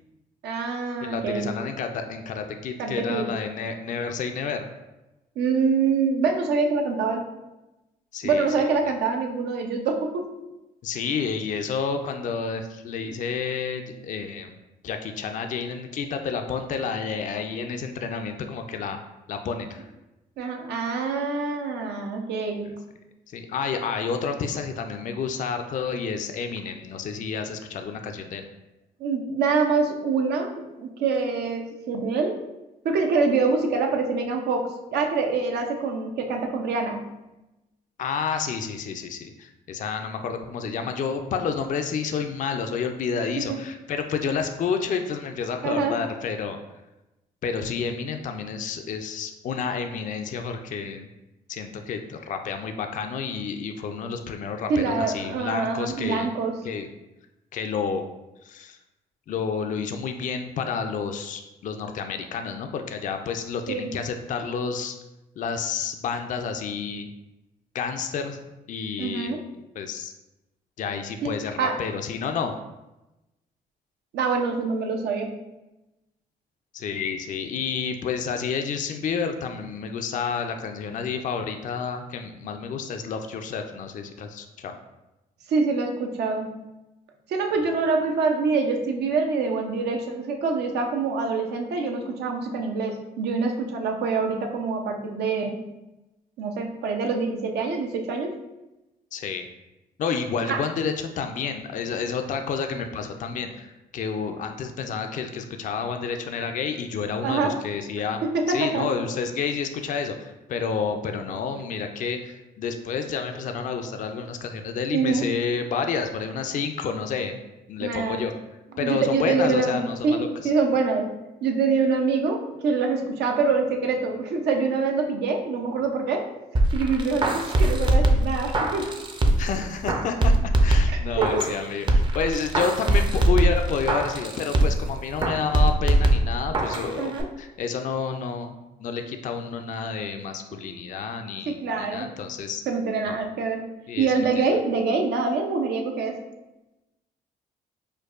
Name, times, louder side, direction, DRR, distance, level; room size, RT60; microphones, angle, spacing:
voice 1, 0.4-1.5 2.8-3.3 5.4-7.2 8.2-10.3 20.4-22.7 29.0-32.4 32.8-37.0 43.5-43.6 45.6-46.0 54.7-56.6 63.7-63.9 69.0-69.4 71.2-71.8 74.1-75.3 85.5-86.5 87.3-95.6 96.4-98.3 100.5-100.6 107.2-107.6 108.3-108.9 114.9-115.3 117.8-118.2 118.8-121.1 121.4-126.2 126.7-128.9 130.9-131.4 137.0-137.3 140.5-140.7 141.5-142.1 142.7-143.6 144.0-146.2, right 4 dB, 75° right, 3 dB, 0.5 m, -25 dB
voice 2, 1.0-4.7 8.1-8.5 10.8-14.5 14.8-19.0 19.3-19.8 22.6-22.7 23.3-28.4 38.0-46.6 47.4-51.1 51.5-56.3 56.6-56.9 57.5-58.1 58.4-58.8 59.3-65.0 65.4-67.1 67.7-68.4 68.7-69.3 69.8-70.1 70.8-72.5 76.7-84.7 99.1-99.4 100.0-108.2 108.5-117.4 117.7-118.3 118.8-120.5 129.4-142.6 143.0-143.1 143.9-144.4, left 6 dB, 50° left, 6 dB, 0.4 m, -30 dB
sound 1, 126.6-129.5 129.9-131.6 131.9-134.9 135.2-136.9 137.2-137.3, right 1 dB, 30° right, 0.5 m, -21 dB
4.4 x 2.3 x 2.4 m, 0.99 s
supercardioid pair, 65°, 17 cm